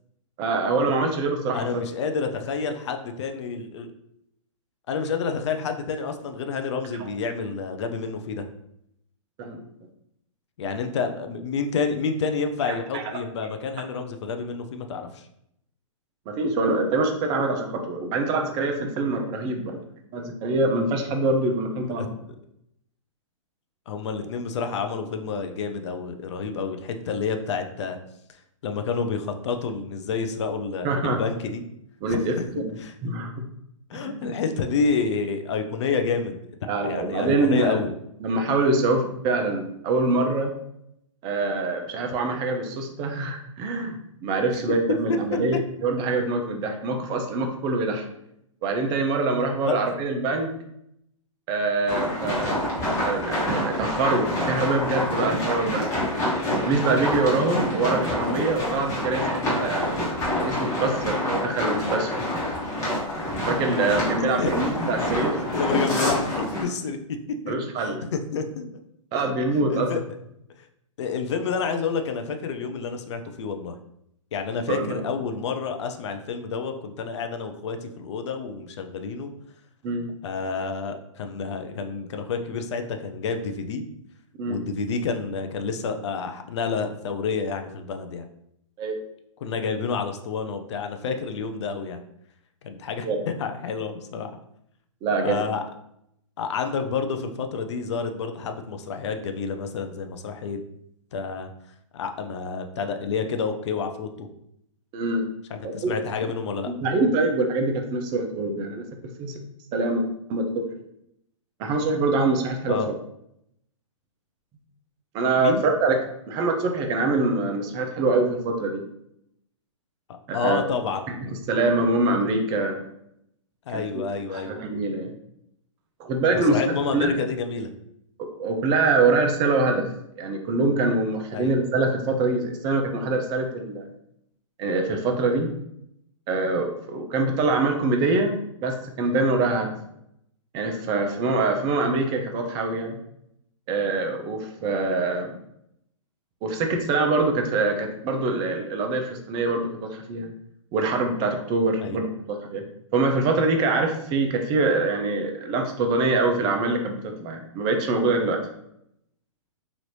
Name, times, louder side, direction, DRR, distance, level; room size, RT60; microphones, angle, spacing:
voice 1, 0.4-1.7 9.4-9.6 12.9-13.0 16.3-19.8 20.1-22.1 30.8-31.2 32.0-33.3 33.9-34.3 36.7-37.8 38.2-40.5 41.2-48.1 48.6-50.5 51.5-52.7 53.0-55.9 56.5-59.9 60.4-62.2 63.4-65.4 67.5-68.1 69.1-69.9 74.7-75.0 79.8-80.1 84.4-84.6 88.8-89.0 93.0-93.2 95.0-95.5 104.9-105.3 105.6-106.0 106.8-108.8 109.2-109.3 109.7-110.6 111.6-112.8 115.1-116.0 116.3-118.8 120.3-120.6 121.3-122.8 123.7-124.0 124.3-125.1 126.0-126.6 126.9-127.1 128.2-129.9 130.2-133.9 134.6-135.5 136.3-139.8 140.5-143.0 143.7-145.4 146.4-150.3 150.7-152.6 152.9-158.4, right 3 dB, 25° right, 3 dB, 0.5 m, -24 dB
voice 2, 1.5-3.9 4.9-8.4 10.6-15.3 21.8-22.1 23.9-28.0 28.6-31.6 32.1-32.9 33.9-36.4 36.8-37.9 49.6-49.7 64.2-64.8 65.5-67.0 67.4-68.8 69.7-70.0 71.0-73.8 74.3-79.3 80.2-83.8 84.5-88.3 89.4-92.0 92.6-93.1 93.4-94.4 95.2-95.6 96.4-100.6 101.1-101.5 101.9-104.3 105.5-106.7 112.7-112.9 115.4-115.6 120.3-121.1 123.7-124.6 126.3-127.7 131.3-131.6 151.8-152.0, left 5 dB, 55° left, 6 dB, 0.5 m, -29 dB
sound 1, 51.9-66.6, left 1 dB, 15° left, 1.1 m, -27 dB
3.0 x 2.5 x 3.2 m, 0.76 s
hypercardioid pair, 130°, 17 cm